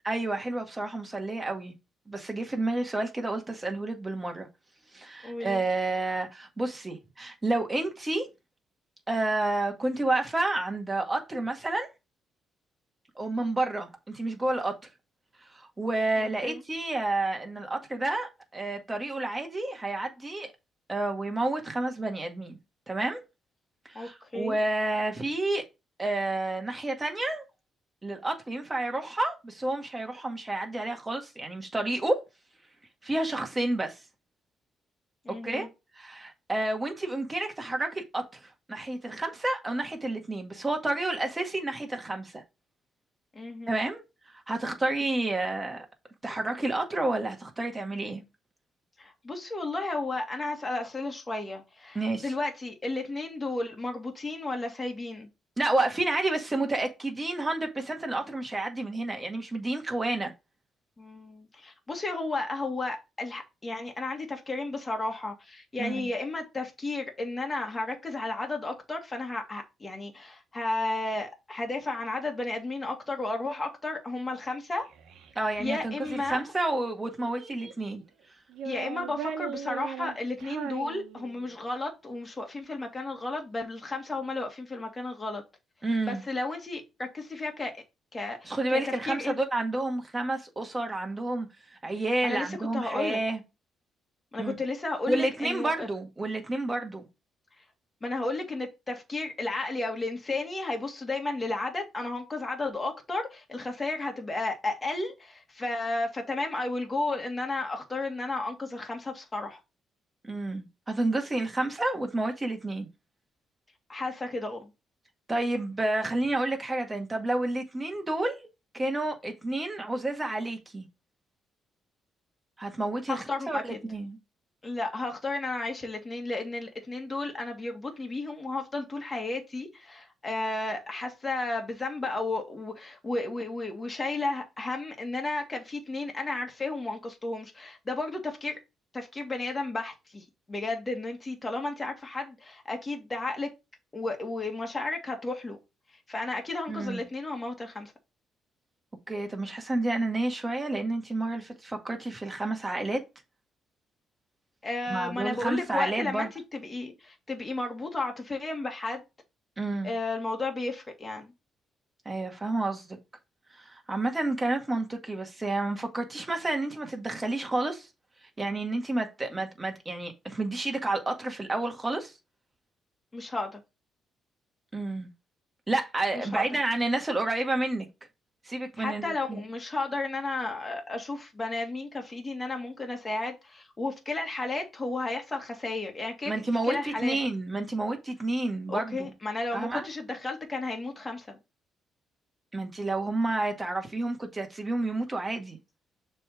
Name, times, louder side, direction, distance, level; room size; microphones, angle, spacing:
voice 1, 0.1-1.7 2.1-4.5 4.9-8.3 9.1-11.9 13.2-14.7 15.5-20.5 20.9-22.6 22.9-23.2 23.9-25.6 26.0-27.4 28.0-32.2 33.0-34.0 35.3-35.7 36.0-38.4 38.7-42.4 43.7-45.9 46.2-48.2 52.0-52.3 55.6-60.3 65.8-66.1 75.4-78.0 85.8-86.2 88.5-91.5 91.8-93.4 94.4-94.5 95.1-97.1 110.2-112.9 115.3-118.4 118.7-120.9 122.6-124.2 146.7-147.0 149.1-153.0 154.9-156.3 159.6-159.9 162.1-163.0 163.5-167.9 168.4-172.1 174.7-175.1 175.7-177.9 178.5-179.4 186.3-189.1 189.5-189.9 192.5-195.6, right 2 dB, 20° right, 1.8 m, -30 dB
voice 2, 5.2-5.6 16.4-16.6 24.0-24.6 35.3-35.7 43.3-43.7 49.0-55.3 61.0-74.9 75.6-76.4 78.6-85.4 86.1-87.7 88.1-89.4 92.2-93.2 94.3-95.9 98.0-109.6 113.9-114.7 123.1-123.8 124.6-138.6 138.9-143.5 143.9-145.6 146.1-147.9 154.6-159.0 159.8-161.3 173.1-173.6 176.1-176.5 178.8-186.3 186.7-187.2 188.7-191.4, left 2 dB, 25° left, 1.9 m, -33 dB
Child speech kid speaking, 74.7-76.4 77.2-78.0 78.5-81.6, right 8 dB, 80° right, 1.1 m, -39 dB
6.7 x 3.6 x 5.0 m
cardioid pair, 90°, 0 cm